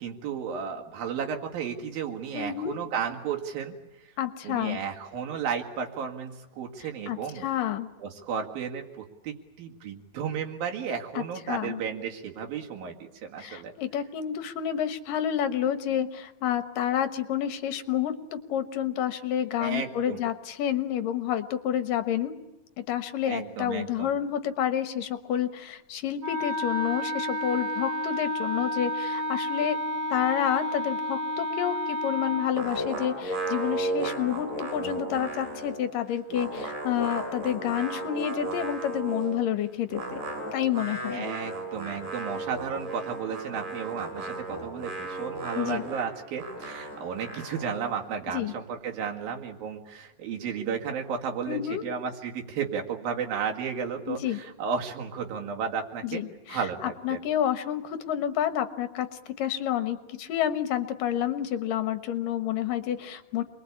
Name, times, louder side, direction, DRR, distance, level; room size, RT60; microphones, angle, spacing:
voice 1, 0.0-3.8 4.4-7.5 8.0-13.7 19.6-20.2 23.3-24.1 41.1-56.2 56.5-57.2, right 7 dB, 90° right, 2 dB, 3.9 m, -33 dB
voice 2, 2.3-2.8 4.2-4.8 7.1-7.9 11.2-11.8 13.4-22.3 22.9-29.8 30.1-40.2 40.5-41.2 45.5-45.8 48.3-48.5 51.5-51.8 54.1-54.4 56.0-63.4, left 10 dB, 75° left, 9 dB, 2.9 m, -29 dB
Wind instrument woodwind instrument, 26.2-32.6, equal, 35° right, 1.5 m, -31 dB
sound 1, 32.6-35.8 36.1-39.4 39.9-47.9, right 2 dB, 70° right, 8.5 m, -34 dB
28.0 x 21.5 x 8.5 m, 1.1 s
omnidirectional pair, 4.0 m